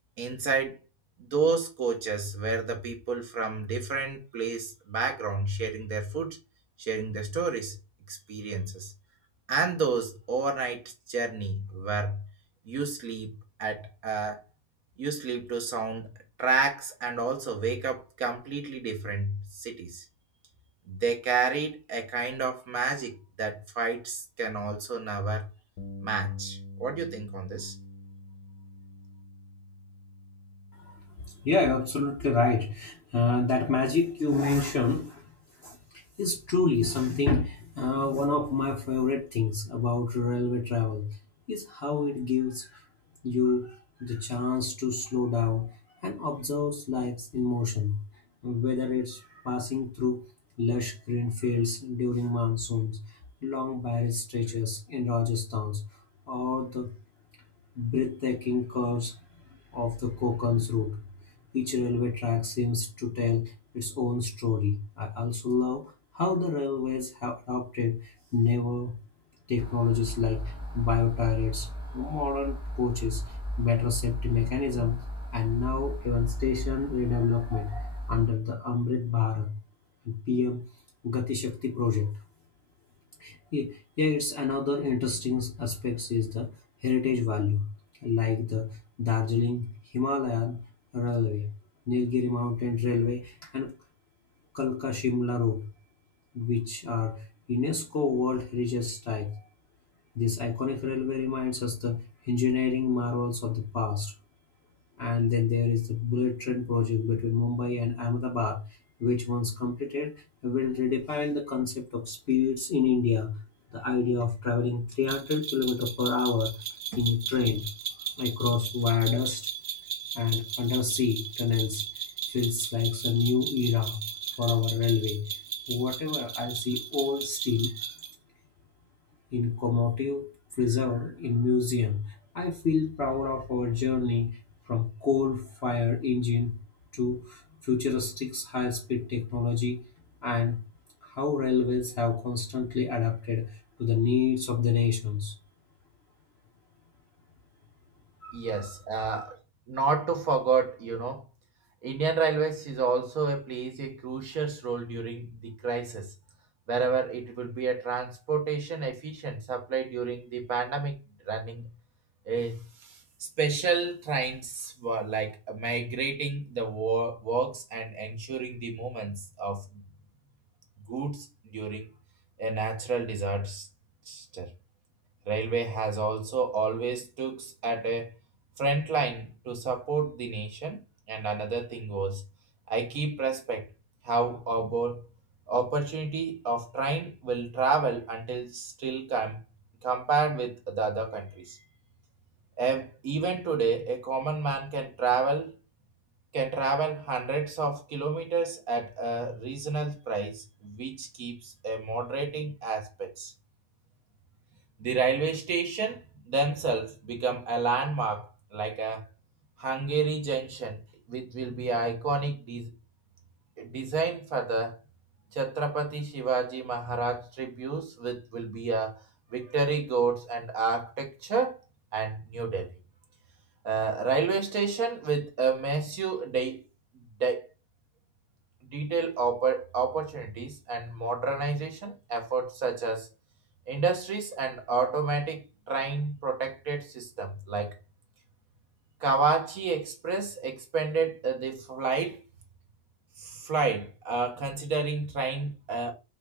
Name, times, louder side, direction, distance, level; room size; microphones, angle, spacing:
voice 1, 0.2-0.8 1.2-6.4 6.8-7.7 8.1-8.9 9.5-12.2 12.7-13.3 13.6-14.4 15.0-16.1 16.4-20.0 20.9-23.1 23.4-25.5 26.0-27.7 148.3-149.4 149.7-151.2 151.8-156.1 156.7-161.0 161.3-161.7 162.3-163.0 163.4-169.6 170.9-171.3 171.5-171.9 172.4-173.7 174.1-174.5 175.3-178.1 178.6-180.8 181.1-182.2 182.7-183.7 184.0-185.0 185.5-189.4 189.8-191.6 192.6-195.5 196.3-203.3 204.8-206.0 206.2-209.0 209.6-210.8 211.1-212.7 213.6-214.8 215.3-219.0 219.3-221.6 221.9-222.7 223.6-226.7 226.9-227.5 228.6-233.1 233.7-237.8 239.0-242.2 243.2-245.9, right 4 dB, 60° right, 1.4 m, -30 dB
Bass guitar, 25.8-32.0, left 2 dB, 80° left, 1.5 m, -45 dB
voice 2, 31.4-35.3 35.6-41.1 41.5-42.8 43.2-45.8 46.0-48.0 48.4-50.2 50.6-56.0 56.3-56.9 57.8-59.2 59.7-61.0 61.5-68.9 69.5-71.7 71.9-75.0 75.3-79.5 80.0-80.7 81.0-82.1 83.2-86.5 86.8-87.6 88.0-90.6 90.9-91.5 91.9-93.8 94.5-95.7 96.3-99.4 100.1-104.1 105.0-110.1 110.4-113.3 113.7-117.7 118.2-119.5 120.1-122.0 122.3-124.0 124.4-125.3 125.7-127.7 129.3-130.3 130.5-134.3 134.7-136.6 136.9-139.8 140.2-140.6 141.0-145.3 148.2-148.7 148.9-149.2, left 5 dB, 55° left, 0.7 m, -28 dB
sound 1, 69.6-78.3, equal, 5° right, 0.5 m, -36 dB
sound 2, 115.1-128.1, right 9 dB, 90° right, 1.3 m, -36 dB
5.8 x 2.4 x 3.5 m
omnidirectional pair, 1.8 m